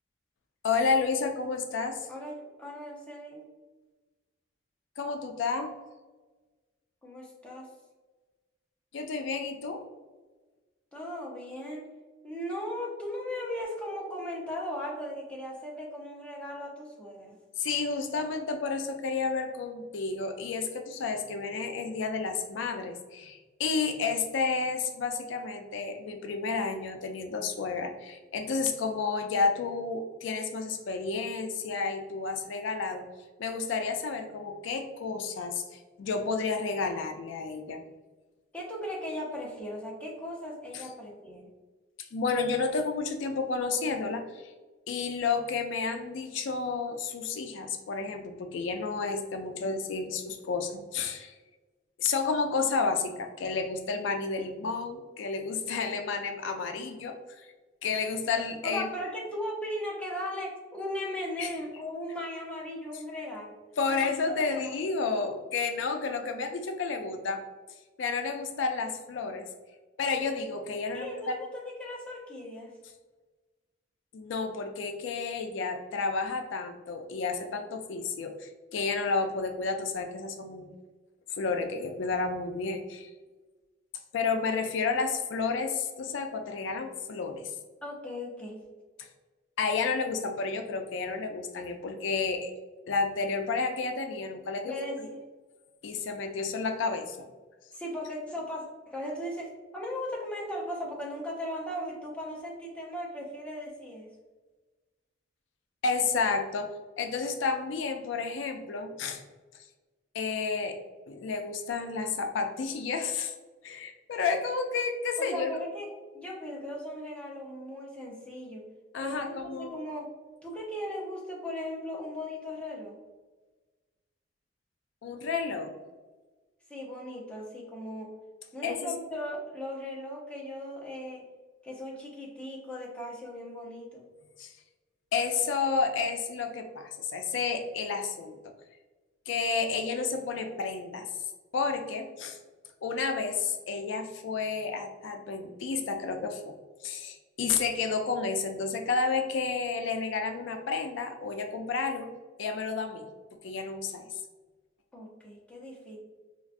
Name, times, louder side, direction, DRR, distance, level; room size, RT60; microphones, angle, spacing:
voice 1, 0.6-2.1 5.0-5.8 8.9-9.8 17.6-33.1 33.4-37.8 40.7-40.8 42.1-44.5 44.9-51.3 52.0-57.5 57.8-58.9 61.4-61.5 63.8-67.4 68.0-69.5 70.0-71.4 74.1-80.7 81.3-83.1 84.1-87.5 89.6-92.5 92.9-94.8 95.8-97.3 105.8-106.7 107.0-109.2 110.1-110.8 111.1-113.3 113.6-115.6 118.9-119.8 125.0-125.7 128.6-128.9 134.4-134.5 135.1-138.4 139.3-141.1 141.5-142.4 142.8-146.5 146.8-152.1 152.4-153.0 153.4-154.1, left 4 dB, 75° left, 5 dB, 0.4 m, -31 dB
voice 2, 2.1-3.4 7.0-7.7 10.9-11.9 12.2-17.4 38.5-41.5 58.6-63.6 63.9-64.8 70.9-72.8 87.8-88.6 94.7-95.2 97.7-104.1 115.2-115.9 116.1-118.6 119.0-120.1 120.4-123.0 126.7-128.1 128.5-131.2 131.6-134.0 154.9-156.0, left 1 dB, 5° left, -3 dB, 0.6 m, -37 dB
4.5 x 2.3 x 2.5 m, 1.3 s
head